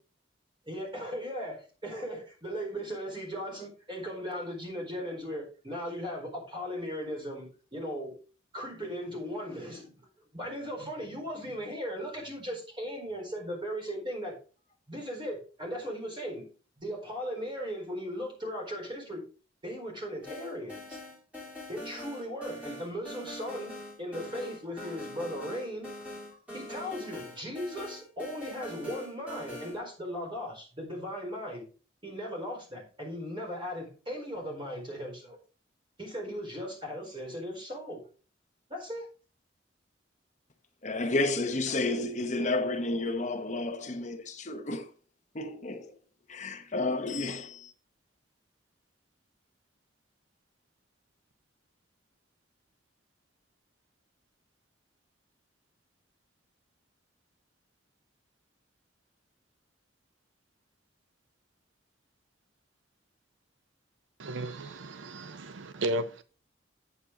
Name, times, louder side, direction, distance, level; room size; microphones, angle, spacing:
voice 1, 0.7-8.2 8.5-10.1 10.3-14.4 14.9-16.5 16.8-19.2 19.6-21.0 21.7-25.9 26.3-31.6 32.0-35.4 36.0-38.0 38.7-39.0, equal, 25° right, 4.3 m, -37 dB
sound 1, 20.2-29.8, left 1 dB, 5° right, 3.2 m, -43 dB
voice 2, 40.8-44.9 45.3-45.9 46.3-47.7, left 2 dB, 40° left, 1.0 m, -31 dB
voice 3, 64.2-66.2, right 1 dB, 80° right, 0.6 m, -34 dB
8.4 x 8.0 x 3.8 m
head